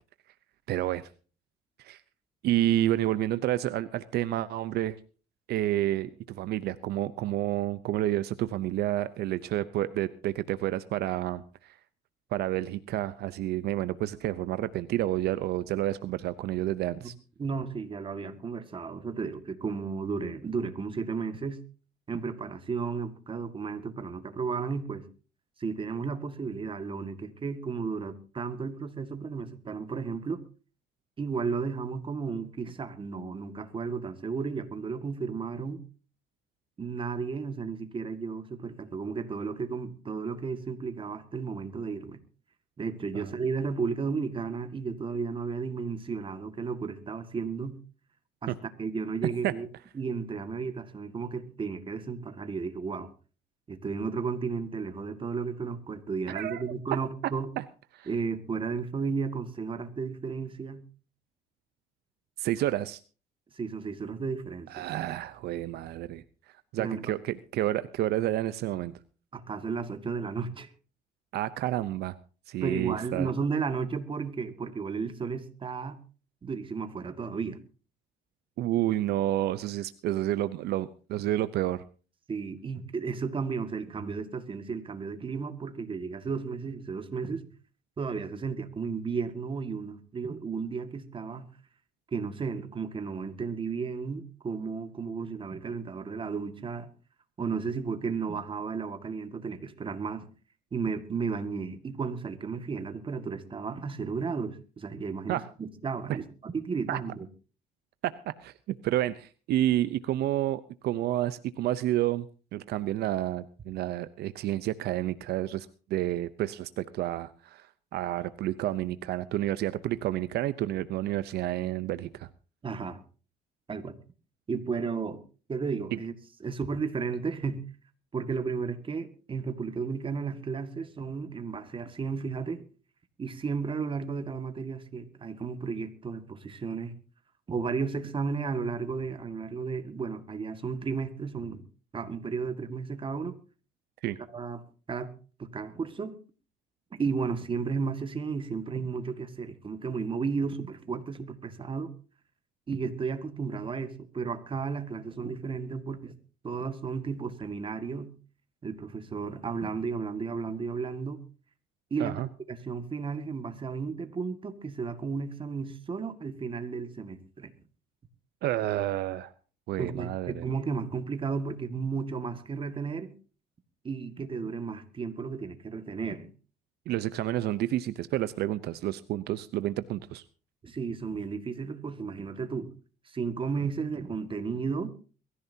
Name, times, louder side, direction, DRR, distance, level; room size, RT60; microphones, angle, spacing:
voice 1, 0.7-1.1 1.8-2.0 2.4-5.0 5.5-11.8 12.3-17.1 43.1-43.3 48.5-48.6 49.4-49.5 56.3-56.7 57.6-57.7 57.9-58.1 62.4-63.0 64.7-66.2 66.7-68.9 71.3-72.2 72.5-73.3 78.6-81.8 105.3-105.5 106.9-107.0 108.0-108.1 108.4-112.3 112.5-122.3 125.9-126.0 144.0-144.2 162.0-162.3 168.4-169.3 169.7-170.5 176.9-180.2, right 13 dB, 70° right, 14 dB, 0.8 m, -30 dB
voice 2, 17.4-21.6 22.1-25.0 25.6-30.4 31.2-35.8 36.8-42.2 42.8-47.8 48.4-49.7 49.9-53.1 53.7-57.5 58.1-60.8 63.5-64.9 66.8-67.1 69.3-70.7 72.6-76.0 76.4-77.6 82.3-87.4 88.0-91.5 92.1-96.9 97.4-100.3 100.7-107.3 122.6-123.0 123.7-123.9 124.5-125.2 125.5-126.1 126.4-127.6 128.1-132.6 133.2-136.9 137.5-141.6 141.9-143.3 144.3-144.6 144.9-145.1 145.4-146.2 146.9-151.9 152.7-156.1 156.4-158.1 158.6-161.2 161.9-162.2 162.5-167.5 169.8-173.1 173.8-176.3 180.6-182.7 183.1-184.9, right 5 dB, 30° right, 9 dB, 1.9 m, -33 dB
22.5 x 14.5 x 2.8 m, 0.36 s
cardioid pair, 110°, 17 cm